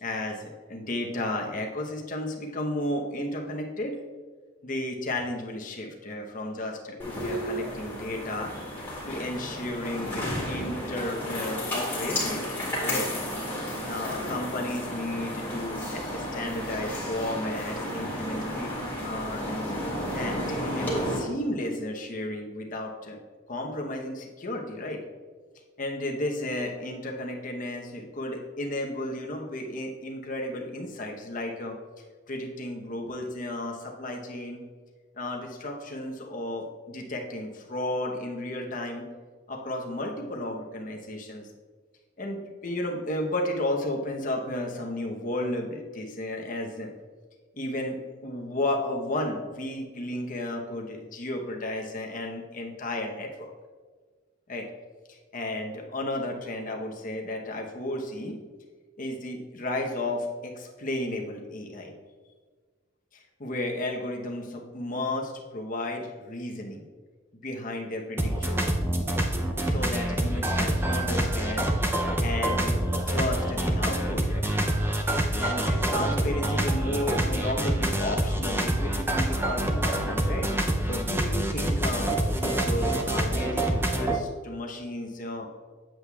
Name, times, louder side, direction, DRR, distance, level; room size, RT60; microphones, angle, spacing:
voice 1, 0.0-4.0 4.6-8.5 9.1-13.1 13.9-19.7 20.1-23.2 23.5-25.0 25.8-31.8 32.3-34.6 35.1-39.0 39.5-41.5 42.2-46.9 47.6-53.5 54.5-54.7 55.1-58.3 59.0-61.9 63.1-66.8 67.4-68.6 69.6-71.7 72.2-74.2 75.4-80.5 80.8-85.5, left 1 dB, 40° left, 1 dB, 0.9 m, -33 dB
sound 1, 7.0-21.2, equal, 10° left, 1.9 m, -32 dB
sound 2, 68.2-84.2, right 1 dB, 10° right, 0.5 m, -26 dB
8.2 x 7.6 x 2.3 m, 1.5 s
head